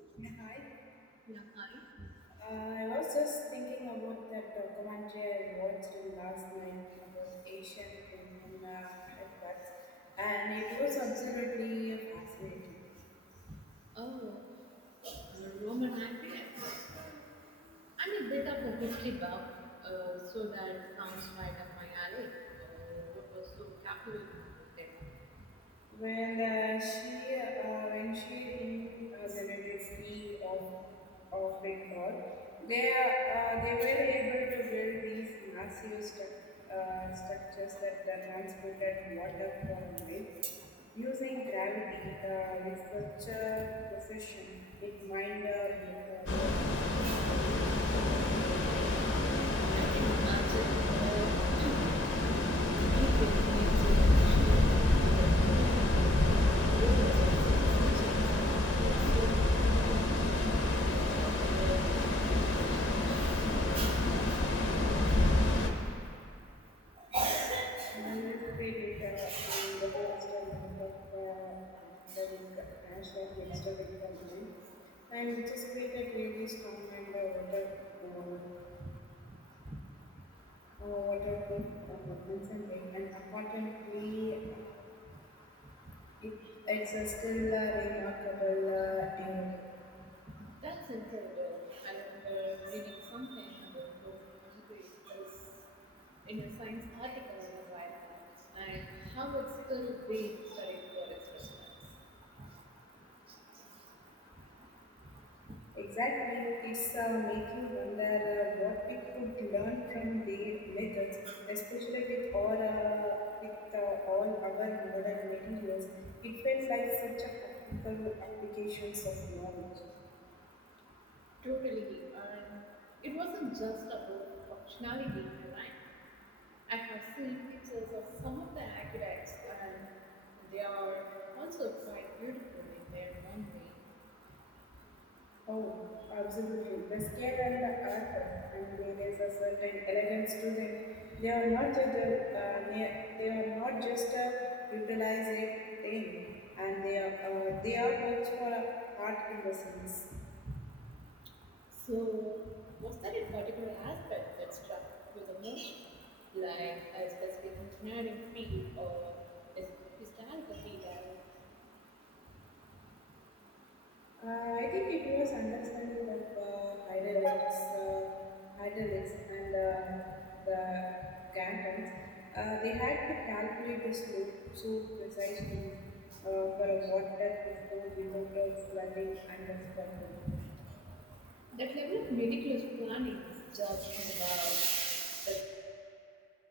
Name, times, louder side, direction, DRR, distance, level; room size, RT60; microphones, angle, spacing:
voice 1, 0.2-0.6 2.4-6.7 7.1-8.9 9.4-9.5 10.2-12.5 25.9-30.6 31.3-32.2 32.6-36.3 36.7-40.2 40.9-44.5 44.8-46.6 67.9-71.6 72.2-74.5 75.1-77.7 78.0-78.4 80.8-81.6 81.9-84.6 86.2-86.3 86.7-89.5 105.7-108.7 109.2-111.1 111.5-113.2 113.7-115.8 116.2-117.1 117.8-118.1 118.6-119.6 135.5-135.7 136.1-140.8 141.2-142.9 143.2-144.3 144.7-145.5 145.8-146.2 146.6-148.6 149.0-149.8 164.2-168.1 168.6-169.0 169.3-170.0 170.5-170.8 171.3-171.8 172.3-173.0 173.3-174.3 174.6-175.7 176.2-179.9, left 2 dB, 20° left, -3 dB, 1.1 m, -36 dB
voice 2, 1.3-1.7 14.0-14.4 15.0-17.2 18.0-19.4 19.8-21.5 21.8-22.3 22.7-23.0 23.8-24.2 47.0-47.2 49.8-51.3 51.6-51.8 52.9-54.6 55.0-56.0 56.8-58.1 58.4-59.4 59.8-60.0 60.9-63.4 63.7-64.0 67.1-68.6 69.3-69.7 73.5-73.6 90.6-93.9 95.1-95.2 96.3-97.9 98.6-98.8 99.2-100.3 100.6-101.1 121.4-122.4 123.0-124.2 124.8-125.7 126.7-127.4 127.7-129.2 129.4-129.9 130.5-131.0 131.4-133.5 151.9-152.4 152.8-154.2 154.7-154.8 155.2-155.7 156.3-157.3 157.8-159.2 160.3-160.4 160.8-161.1 175.4-175.6 181.5-185.4, right 1 dB, 30° right, 2 dB, 0.6 m, -39 dB
sound 1, 46.3-65.7, left 1 dB, 75° left, 0.8 m, -28 dB
15.0 x 5.8 x 2.6 m, 2.7 s
head